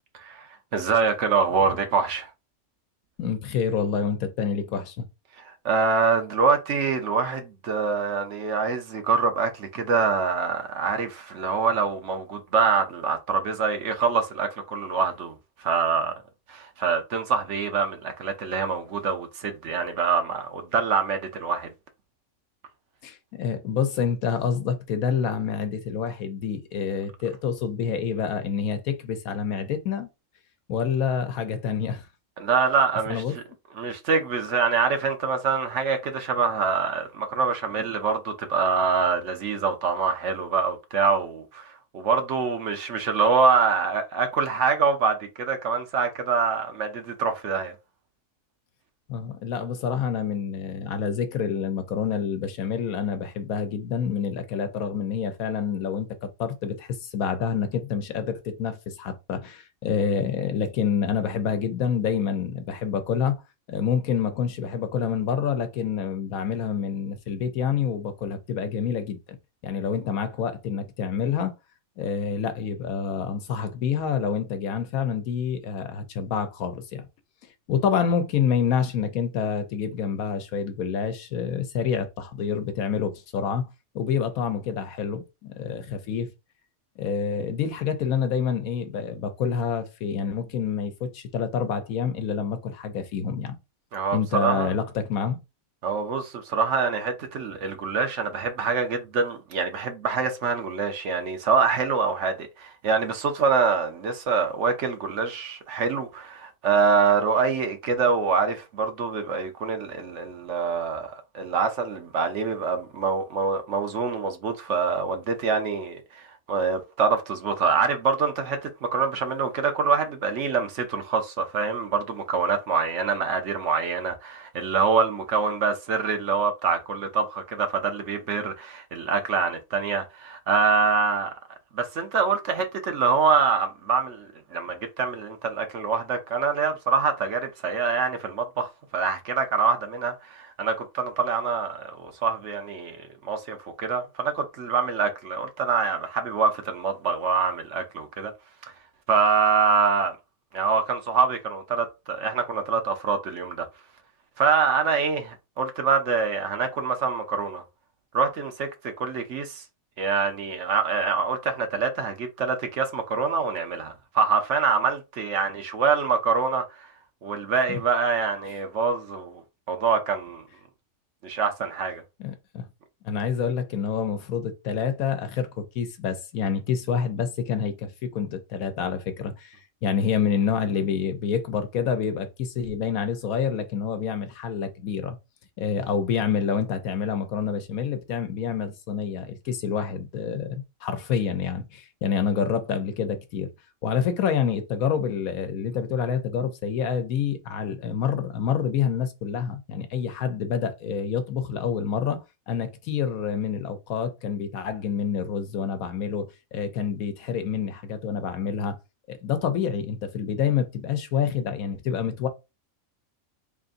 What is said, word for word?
ازيك؟ إيه الاخبار؟ ديك وحشه. بخير والله، وانت التاني ليك وحشة. آه دلوقتي الواحد آه يعني عايز يجرب اكل كده. عارف اللي هو لو موجود بقى على على الترابيزه يخلص الاكل كله لوحده. ف فتنصح بايه بقى من الاكلات اللي هي موجوده وتسد يعني بقى مع... وتدلع معده الواحد؟ آه، بص، انت قصدك تدلع معدة الواحد دي، آه، ت- تقصد بيها ايه بقى؟ ان هي تكبس على معدتنا ولا حاجة تانية؟ لا لا، اصل انا مش بص. مش تكبس يعني. عارف انت مثلا حاجه كده شبه مكرونه بشاميل برضو تبقى لذيذه وطعمها حلو بقى وبتاع و... وبرضو مش مش اللي هو اكل حاجه وبعد كده كمان ساعه كده معدتي تروح في داهيه. آه، لا بصراحة انا من آه، على ذكر المكرونة البشاميل، انا بحبها جدا من الاكلات، رغم ان هي فعلا لو انت كترت بتحس بعدها انك انت مش قادر تتنفس حتى. آه، لكن انا بحبها جدا، دايما بحب اكلها. آه، ممكن ما اكونش بحب اكلها من بره، لكن بعملها من في البيت يعني، وباكلها بتبقى جميلة جدا. يعني لو انت معاك وقت انك تعملها، آه، لا يبقى انصحك بيها. لو انت جعان فعلا دي آه، هتشبعك خالص يعني. وطبعا ممكن ما يمنعش انك انت تجيب جنبها شوية جلاش، آه، سريع التحضير، بتعمله بسرعة وبيبقى طعمه كده حلو، آه، خفيف. آه، دي الحاجات اللي انا دايما ايه ب- باكلها في، يعني ممكن ما يفوتش ثلاثة أربعة ايام الا لما اكل حاجة فيهم يعني. هو انت بصراحه علاقتك معاه؟ هو بص بصراحة يعني حتة ال- الجلاش أنا بحب حاجة جدا، يعني بحب حاجة اسمها الجلاش، يعني سواء حلو أو حادق. يعني بالصدفة أنا لسه واكل جلاش حلو، آه رقيق كده. وعارف برضو بيبقى يكون ال ال ال آه، العسل اللي بيبقى عليه بيبقى مو مو موزون ومظبوط. فوالدتي يعني آه، بتعرف تظبطها. عارف برضو انت في حتة مكرونة بشاميل وكده كل واحد بيبقى ليه لمسته الخاصة، فاهم؟ برضو مكونات معينة، مقادير معينة، اللي هو المكون بقى السري اللي هو بتاع كل طبخة كده، فده اللي بيبهر الأكلة عن التانية. آه بس انت قلت حتة اللي هو بعمل لما جيت تعمل انت الاكل لوحدك. انا ليا بصراحة تجارب سيئة يعني في المطبخ، فهحكي لك على واحدة منها. انا كنت انا طالع انا وصاحبي يعني مصيف وكده، فانا كنت اللي بعمل الاكل. قلت انا يعني حابب وقفة المطبخ واعمل اكل وكده. ف يعني هو كان صحابي كانوا تلت، احنا كنا تلات افراد اليوم ده. فانا ايه قلت بعد هناكل مثلا مكرونه، رحت مسكت كل كيس يعني ع- ع- قلت احنا ثلاثة هجيب ثلاثة اكياس مكرونة ونعملها. فحرفيا عملت يعني شوال مكرونة، والباقي بقى يعني باظ، والموضوع كان مش احسن حاجة. انا عايز اقول لك ان هو المفروض التلاتة اخركم كيس بس، يعني كيس واحد بس كان هيكفيكم انتوا التلاتة على فكرة. يعني هي من النوع اللي بي بيكبر كده، بيبقى الكيس يبين عليه صغير لكن هو بيعمل حلة كبيرة. آه، او بيعمل، لو انت هتعملها مكرونة بشاميل بتعمل بيعمل صينية الكيس الواحد، آه، حرفيا يعني. يعني انا جربت قبل كده كتير. وعلى فكرة يعني التجارب ال- اللي انت بتقول عليها تجارب سيئة دي، على مر مر بيها الناس كلها. يعني اي حد بدأ آه، يطبخ لأول مرة، انا كتير من الاوقات كان بيتعجن مني الرز وانا بعمله، آه، كان بيتحرق مني حاجات وانا بعملها. آه، ده طبيعي، انت في البدايه ما بتبقاش واخد، يعني بتبقى متوقع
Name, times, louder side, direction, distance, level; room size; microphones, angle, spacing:
voice 1, 0.1-0.5 0.7-2.3 5.5-16.1 16.5-21.7 32.4-33.4 33.8-47.7 93.9-94.8 95.8-131.3 131.7-143.0 143.2-148.3 149.1-150.2 150.5-153.7 154.4-157.6 158.1-159.6 160.0-166.9 167.2-170.4 171.2-172.0, right 5 dB, 60° right, 1.0 m, -25 dB
voice 2, 3.2-5.1 23.0-30.1 30.7-32.1 33.1-33.3 49.1-63.4 63.7-69.2 69.6-71.5 72.0-77.1 77.7-83.7 83.9-86.3 87.0-93.6 94.1-95.4 167.7-167.8 172.2-172.7 173.0-179.6 179.8-185.2 185.6-193.5 193.8-208.8 209.1-212.3, left 7 dB, 85° left, 1.2 m, -27 dB
3.8 x 3.4 x 2.5 m
omnidirectional pair, 1.4 m